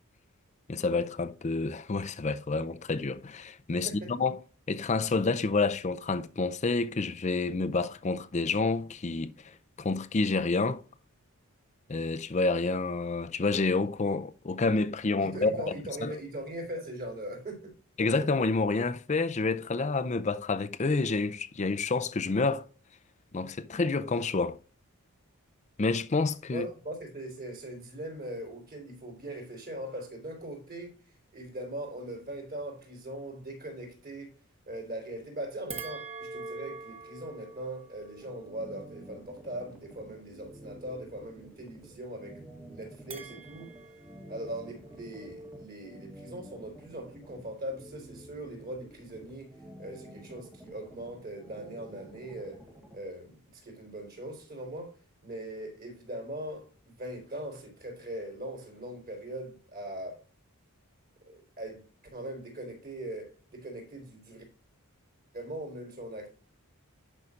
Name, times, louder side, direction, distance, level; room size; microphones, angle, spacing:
voice 1, 0.7-4.4 4.7-10.8 11.9-15.6 16.0-16.1 18.0-22.6 23.3-24.6 25.8-26.7, left 3 dB, 30° left, 0.5 m, -29 dB
voice 2, 15.2-17.7 26.5-31.0 31.3-34.4 34.7-43.8 44.3-49.5 49.8-52.6 52.9-54.9 55.2-60.2 61.2-61.8 62.1-64.4 65.3-66.3, right 1 dB, 45° right, 3.9 m, -40 dB
sound 1, 35.7-40.2 43.1-45.6, right 4 dB, 25° right, 1.1 m, -45 dB
sound 2, 38.2-53.0, right 1 dB, 5° right, 1.1 m, -49 dB
11.0 x 5.5 x 2.5 m
head